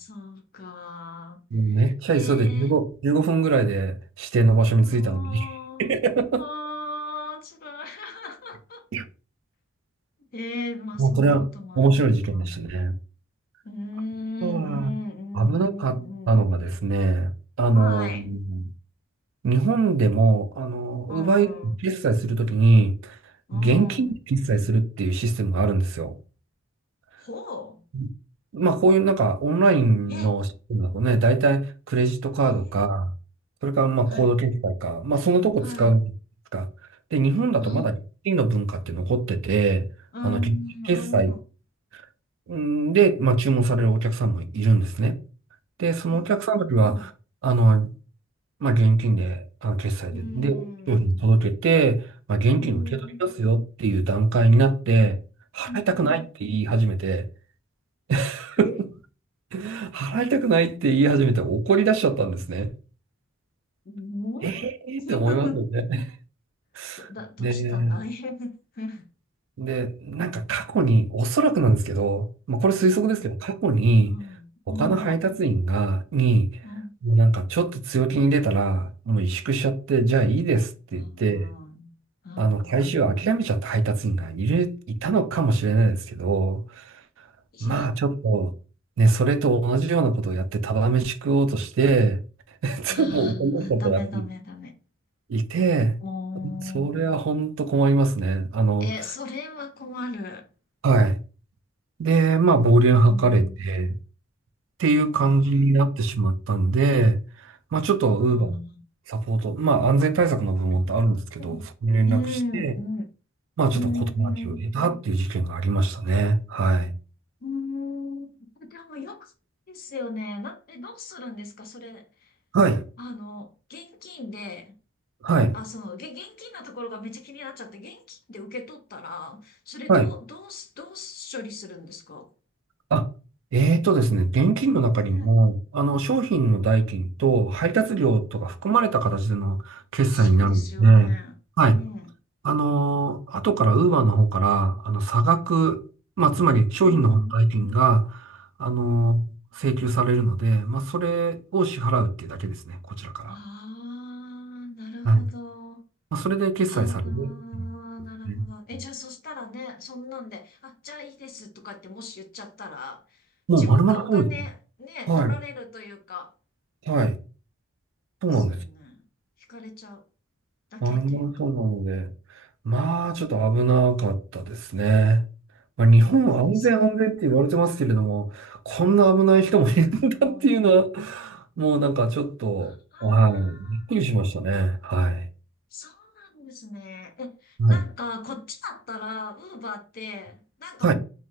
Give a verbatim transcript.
そうか。めっちゃ急いでじゅうご、じゅうごふんぐらいで指定の場所に着いたのに。あーあー、ちょっとええまあもうこれはそんなこともある面白い事件でのか。したね。うーん、うん、うあとは危なかったのん、がですね、あうん。はの、い。日本でも、あの、う奪いん、決済するときに、う現金でん。決済するっていうシステムがあるんですよ。ほまあ、こういうなんかオンライう。え、ンのシステムだとね、大体クレジットカードえか、それからまあはい、コード決済か、まあそのとこ使うんはい。ですか。で、日本だとまだ現うん、金の文化って残ってて、うあの、現金ん、決済うん、んで、まあ注文されるお客さんもいるんですね。で、そのお客さんたちうん、は、あの、まあ現金で、あの決済うで、で、商ん、品届けて、まあう現金受け取りん。ますよっていう段階になって、うん、払いたくないって言い始めて、払いたくないって言い始めて怒り出しちゃったんですね。えもう ーって思いますよね。だ、どうした大で、変。うん、で、なんか過去に、おそらくなんですけど、まあこれ推測ですけど、過去にう他の配ん、達員が、に、うん、なんかちょっと強気に出たら、もう萎縮しちゃって、じゃあいいですって言って、うん、あの、回収を諦めちゃった配達員がいる、いたのかもしれないですけど、いや、まあちょっと、ね、それと同じようなことをやってただ飯食おうとして、もう怒り出しちゃったらダメダメダメ。いて、それはも本当困りますね。あう、の、え、それは困る。はい。で、まあ、暴言吐かれうん、て、っていう感じになってしまったんで、まあ、ちょっと、ウーバーサポート、まあ、安全対策の部門ってあるんですけど、そこに連絡しうん、て、まあ、ちょっとうん、事なきを得たっていう事件がありましたね。はい。うん、でもよくですよね。な、え、どうするんですか、それ。はい。あの、現金で、はい。あ、その、げ現金のところがめっちゃ気になっちゃって、現金で受け取ったら、それはい。どう、どうし、どう処理するんですか？あ、えーとですね、現金の中にも、あの、商品の代金と配達料とか含まれた形での決済になるのそうですよね。で、はい。うん。あのー後から、ウーバーの方から、あの、差額、まあ、つまり商品の方のうん。代金が、あのー請求されるので、まあ、それを支払うっていうだけですね、こちらから。ああ、なるはい。ほど。まあ、それで決あ済されるっていうこあ、とですね。なるほど。え、じゃあそしたらね、そんなんで、あ、じゃあいいですとかってもし言っちゃったら、もう丸自分がお々そうです。金ね、取はい。られるというか、はい。そうなんですよね。です。引かれちゃうだけっていうか。丸々そうなので、まあ、ちょっと危なかったですね。まあ、日本は安全安全って言われてますけれども、こんな危ない人もいるんだっていうのは、もうなんかちょっと、あはい、びっくりしましたね。はい。そうなんですね。え、はい。なんかこっちだったら、ウーバーって、なんかはい。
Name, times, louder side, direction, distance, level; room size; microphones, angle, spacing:
voice 1, 0.0-1.8 2.1-2.7 4.8-5.9 6.4-8.9 10.3-12.5 13.6-16.4 17.7-18.3 21.1-21.7 23.5-24.1 27.2-27.8 30.1-30.3 32.5-32.7 34.1-34.3 35.6-35.9 37.6-38.0 40.1-41.4 46.1-46.3 46.8-47.1 50.1-51.0 52.5-53.2 55.7-56.2 58.6-58.8 63.9-64.6 65.0-65.6 67.0-69.0 72.9-73.3 74.0-75.2 76.6-76.9 80.9-81.9 82.2-83.2 87.5-87.9 92.9-94.7 96.0-97.0 98.8-100.5 103.0-103.6 105.1-105.6 108.1-108.8 111.4-111.6 112.1-113.1 113.7-114.6 117.4-119.3 119.7-122.3 123.0-124.7 125.5-132.3 135.2-135.3 140.1-141.4 141.7-142.1 146.7-147.4 148.8-149.2 153.3-155.8 156.7-163.2 163.5-164.5 164.8-166.3 168.2-169.0 169.5-170.0 170.7-171.4 176.4-176.9 179.5-180.6 182.6-184.0 185.7-190.9, left 2 dB, 45° left, 0.5 m, -37 dB
voice 2, 1.5-5.5 5.8-6.4 8.9-9.0 11.0-11.5 11.8-12.9 14.4-14.9 15.4-16.0 16.3-17.3 17.6-18.6 19.4-23.2 23.5-26.2 27.9-28.1 28.5-30.4 30.7-33.1 33.6-36.0 36.5-36.7 37.1-37.9 38.3-39.9 40.2-40.6 40.9-41.3 42.5-45.2 45.8-46.9 47.4-47.9 48.6-50.6 50.9-52.0 52.3-52.8 53.2-55.2 55.5-57.3 58.1-58.7 59.5-62.7 64.4-65.8 66.8-67.1 67.4-68.0 69.6-74.1 74.8-76.5 77.0-81.5 82.4-86.8 87.6-88.5 89.0-92.2 92.6-94.2 95.3-96.0 96.4-98.9 100.8-101.2 102.0-104.0 104.8-107.2 107.7-108.5 109.1-112.2 112.5-112.7 113.6-113.8 114.5-116.9 122.5-122.8 125.2-125.5 129.9-130.1 132.9-133.0 133.5-141.1 141.6-141.8 142.4-145.8 146.2-149.2 149.6-153.4 155.1-155.2 156.1-157.7 158.3-158.4 163.5-164.3 165.1-165.3 166.9-167.1 168.2-168.6 170.8-172.1 172.7-175.2 175.8-182.7 183.0-185.3 187.6-187.8 190.8-190.9, right 4 dB, 70° right, 0.3 m, -21 dB
3.1 x 2.3 x 2.6 m
head